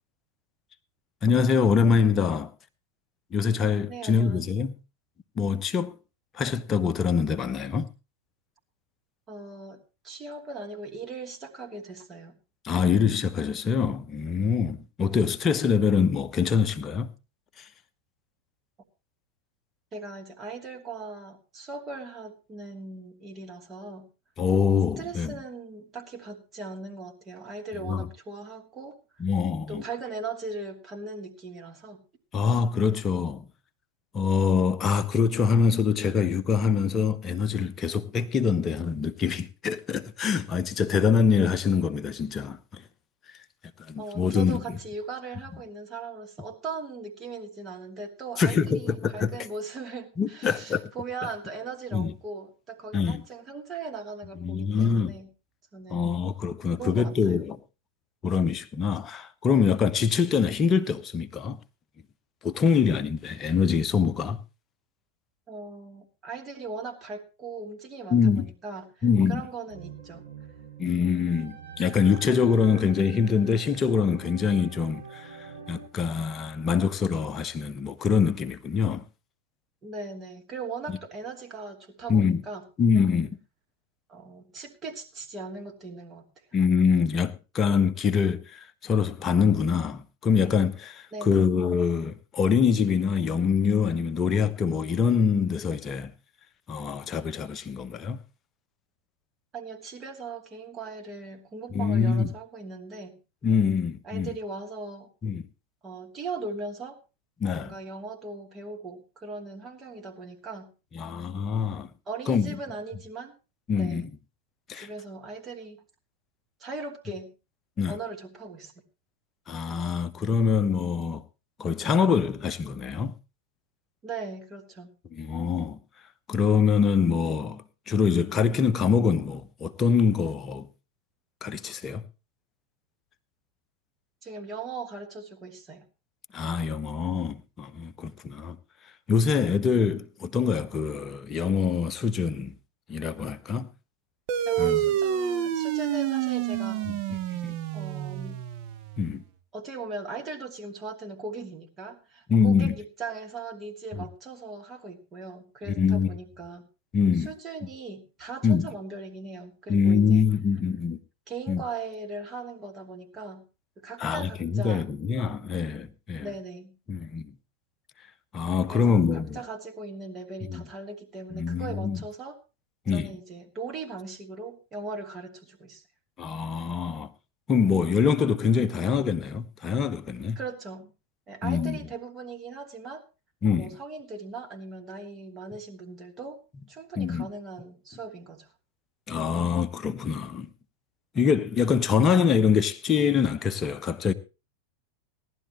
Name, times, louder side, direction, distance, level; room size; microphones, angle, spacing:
voice 1, 1.2-2.5 3.3-4.7 5.4-5.9 6.4-7.9 12.6-17.1 17.6-17.7 24.4-25.4 27.9-28.1 29.2-29.8 32.3-33.4 34.1-42.8 43.8-44.8 48.4-49.3 50.2-50.8 51.9-52.1 52.9-53.2 54.4-55.1 55.9-57.6 58.2-61.6 62.4-64.4 68.1-68.5 69.0-69.4 70.8-75.3 75.7-79.0 82.1-82.4 82.8-83.3 86.5-96.1 96.7-98.2 101.7-102.3 103.4-104.3 105.2-105.4 107.4-107.7 110.9-111.9 112.3-112.6 113.7-114.1 114.7-114.9 117.8-117.9 119.5-121.2 121.6-123.1 125.1-125.8 126.3-130.7 131.4-132.0 136.3-138.6 139.1-142.5 142.9-143.7 144.6-144.8 146.9-147.0 147.4-147.5 149.0-149.2 152.3-152.7 155.7-156.1 156.9-157.3 158.4-158.7 159.7-161.0 161.5-161.6 164.0-166.3 166.9-167.3 168.3-169.4 170.5-170.6 171.3-172.0 172.9-173.1 176.2-177.1 177.5-180.4 181.4-181.8 183.4-183.7 187.0-187.3 189.1-190.5 191.1-194.1, left 6 dB, 25° left, 1.0 m, -24 dB
voice 2, 3.9-4.7 9.3-12.4 19.9-24.1 25.0-29.0 29.7-32.1 44.0-55.3 55.7-56.2 56.8-57.4 65.5-70.2 79.8-82.7 84.1-86.3 91.1-91.5 99.5-103.2 104.0-105.1 105.8-107.0 107.5-110.7 112.1-113.4 113.8-114.1 114.7-115.8 116.6-117.3 117.9-118.7 124.0-124.9 134.2-135.8 144.4-146.8 147.7-148.4 149.5-156.7 157.1-160.3 161.3-163.5 163.8-164.9 166.2-166.8 168.7-172.4 172.9-175.8 180.4-180.9 181.3-183.0 183.5-186.4 186.7-188.5, right 3 dB, 25° right, 2.6 m, -39 dB
sound 1, 69.7-75.9, right 5 dB, 80° right, 5.0 m, -44 dB
sound 2, 144.3-149.2, right 11 dB, 45° right, 1.1 m, -28 dB
18.0 x 11.5 x 3.1 m
figure-of-eight pair, 90°, 0 cm